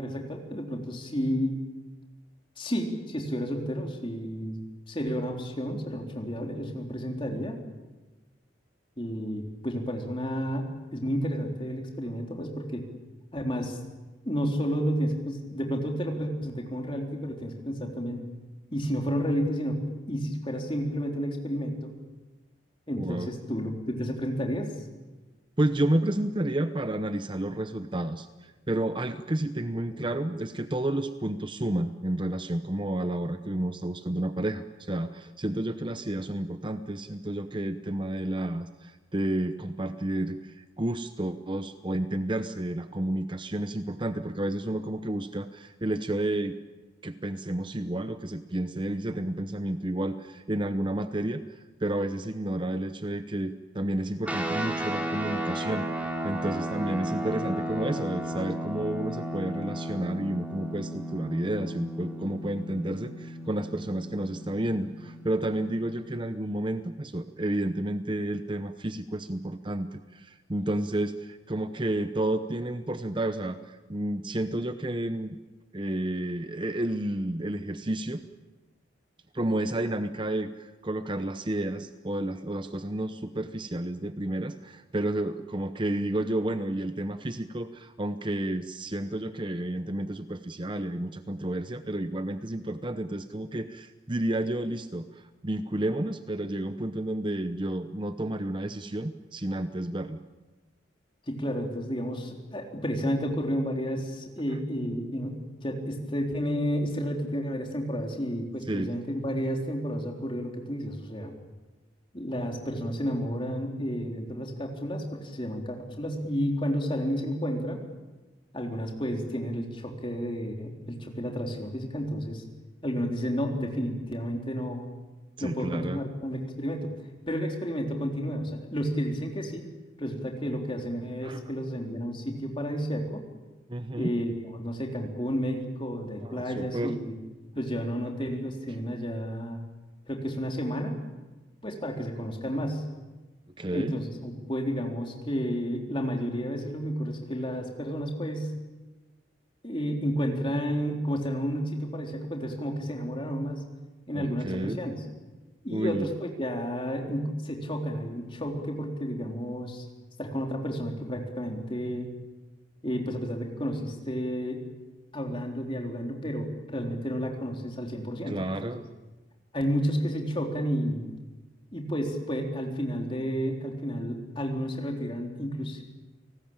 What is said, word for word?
Exactamente, de pronto sí, sí, si estuviera soltero, sí sería una opción, sería una opción viable, yo sí me presentaría. Y pues me parece una, es muy interesante el experimento, pues porque además no solo lo tienes que, pues, de pronto te lo presenté como un reality, pero tienes que pensar también, y si no fuera un reality, sino, y si fuera simplemente un experimento, Wow. entonces tú, lo, tú te presentarías. Pues yo me presentaría para analizar los resultados, pero algo que sí tengo en claro es que todos los puntos suman en relación como a la hora que uno está buscando una pareja. O sea, siento yo que las ideas son importantes, siento yo que el tema de las de compartir gustos o entenderse, la comunicación es importante, porque a veces uno como que busca el hecho de que pensemos igual o que se piense y se tenga un pensamiento igual en alguna materia, pero a veces se ignora el hecho de que también es importante mucho la comunicación. Entonces también es interesante como eso, el saber cómo uno se puede relacionar y uno cómo puede estructurar ideas y uno puede, cómo puede entenderse con las personas que nos está viendo. Pero también digo yo que en algún momento, pues evidentemente el tema físico es importante. Entonces, como que todo tiene un porcentaje, o sea, mm, siento yo que eh, el, el ejercicio promueve esa dinámica de colocar las ideas o, de las, o las cosas no superficiales de primeras, pero como que digo yo, bueno, y el tema físico, aunque siento yo que evidentemente es superficial y hay mucha controversia, pero igualmente es importante, entonces como que diría yo, listo, vinculémonos, pero llega un punto en donde yo no tomaría una decisión sin antes verlo. Sí, claro, entonces digamos, eh, precisamente ocurrieron varias, eh, eh, you know, ya este tiene, este reality tiene varias temporadas y pues Sí, precisamente en varias temporadas ocurrió lo que tú dices, o sea, las personas se enamoran eh, dentro de las cápsulas, porque se llaman cápsulas, y cuando salen y se encuentran, algunas pues tienen el choque de, el choque de la atracción física, entonces algunos dicen, no, definitivamente no, no sí, puedo continuar claro. con el experimento, pero el experimento continúa, o sea, los que dicen que sí, resulta que lo que hacen es que los envían a un sitio paradisíaco, Ujú. eh, no sé, Cancún, México, de Ah, playas, súper. y los llevan a un hotel y los tienen allá, creo que es una semana, pues para que se conozcan más. Ok. Entonces, pues digamos que la mayoría de veces lo que ocurre es que las personas pues eh, encuentran, como están en un sitio paradisíaco, pues entonces como que se enamoran aún más en Ok. algunas ocasiones. Y otros Uy. pues ya en- se chocan, hay un choque porque digamos, estar con otra persona que prácticamente, eh, pues a pesar de que conociste hablando, dialogando, pero realmente no la conoces al cien por ciento. Claro. Entonces, hay muchos que se chocan y, y pues, pues al final de, al final algunos se retiran incluso,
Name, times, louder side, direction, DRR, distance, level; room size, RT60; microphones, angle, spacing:
voice 1, 0.0-1.6 2.6-4.6 4.9-7.6 9.0-12.8 13.3-13.8 14.2-18.2 18.7-19.8 20.1-21.9 22.9-24.7 29.9-30.1 101.3-105.4 105.6-111.3 112.1-117.8 118.5-122.4 122.8-124.9 125.4-126.9 127.3-129.7 130.0-133.2 134.0-134.3 134.6-137.2 137.6-139.6 140.1-140.9 141.6-142.8 143.7-148.5 149.6-153.6 154.1-154.9 155.6-159.8 160.2-162.1 162.8-164.6 165.1-168.8 169.5-171.0 171.7-175.8, equal, 25° left, 2 dB, 3.7 m, -31 dB
voice 2, 23.0-23.3 25.6-46.6 47.0-55.9 56.2-75.4 75.7-78.2 79.3-100.2 108.7-108.9 125.4-126.0 131.2-131.4 133.7-134.1 136.2-137.0 143.6-144.0 154.1-154.8 155.7-156.1 168.3-168.9, right 1 dB, 25° right, 9 dB, 0.8 m, -31 dB
sound 1, 54.2-66.0, right 1 dB, 10° right, 3.0 m, -34 dB
29.5 x 19.5 x 8.8 m, 1.2 s
head